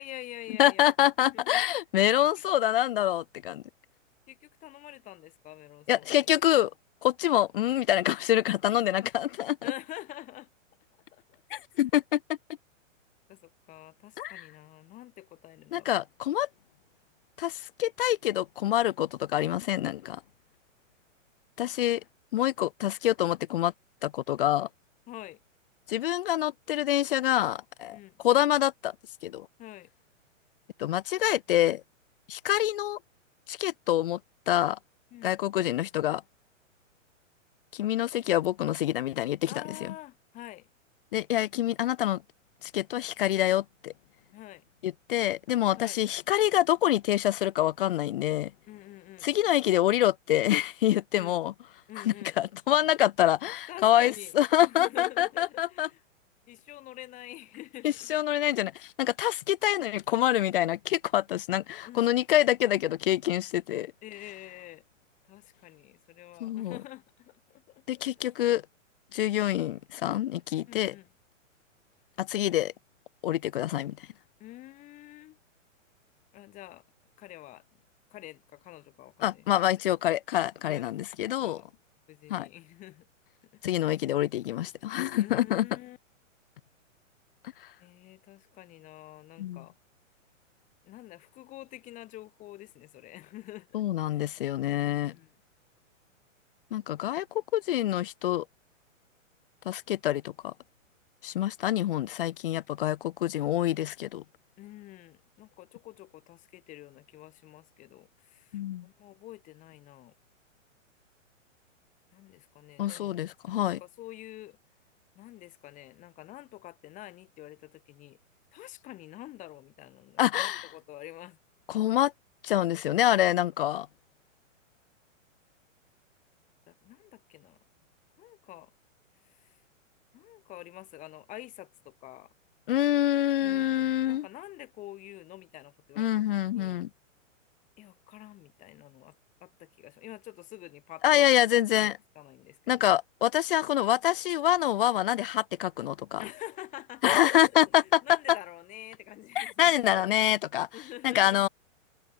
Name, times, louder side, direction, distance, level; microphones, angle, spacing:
voice 1, 0.0-0.9 1.2-1.6 2.0-2.2 4.3-6.3 8.6-9.1 9.6-10.5 11.1-11.8 13.3-16.0 25.1-25.4 27.9-28.2 29.6-29.9 35.1-35.4 39.4-40.7 44.3-44.6 45.8-46.0 48.7-49.3 51.1-51.4 51.9-52.4 53.7-54.3 54.6-56.0 56.5-58.2 61.8-62.1 64.0-64.8 65.2-68.3 70.7-71.1 74.4-75.4 76.3-76.8 77.2-77.6 78.1-79.5 80.7-80.9 81.4-81.7 82.1-83.1 83.5-83.6 85.2-86.0 87.8-89.7 90.8-93.8 94.1-94.2 94.9-95.3 104.6-110.1 112.1-113.2 113.6-114.6 115.1-118.2 118.5-121.4 123.7-123.8 126.7-127.6 128.2-128.7 129.2-129.6 130.1-132.3 133.4-136.1 136.4-136.8 137.8-141.4 141.8-142.9 146.2-150.1 150.5-151.5, left 16 dB, 20° left, 3.3 m, -47 dB
voice 2, 0.6-3.6 5.9-6.7 7.0-9.5 11.5-12.4 14.2-14.4 15.7-16.5 17.4-20.2 21.6-22.0 22.3-23.7 24.0-24.7 25.9-28.0 28.2-28.9 29.2-29.5 30.8-31.8 32.3-33.0 33.5-34.2 34.5-34.8 35.2-36.2 37.7-39.5 41.1-42.2 42.6-43.9 44.8-48.5 49.2-51.5 52.0-55.9 57.8-63.9 66.4-66.8 67.9-68.6 69.1-70.9 72.2-72.7 73.2-74.0 79.2-81.6 82.3-82.5 83.6-85.7 89.4-89.6 93.7-95.1 96.7-97.3 97.5-98.4 99.6-100.5 101.2-104.2 108.5-108.9 112.8-113.8 120.2-120.7 121.7-122.1 122.4-123.9 132.7-134.3 136.0-136.9 141.0-142.0 142.7-146.2 147.0-148.0 149.3-150.7 151.0-151.5, left 13 dB, 45° left, 1.2 m, -26 dB
hypercardioid pair, 160°, 39 cm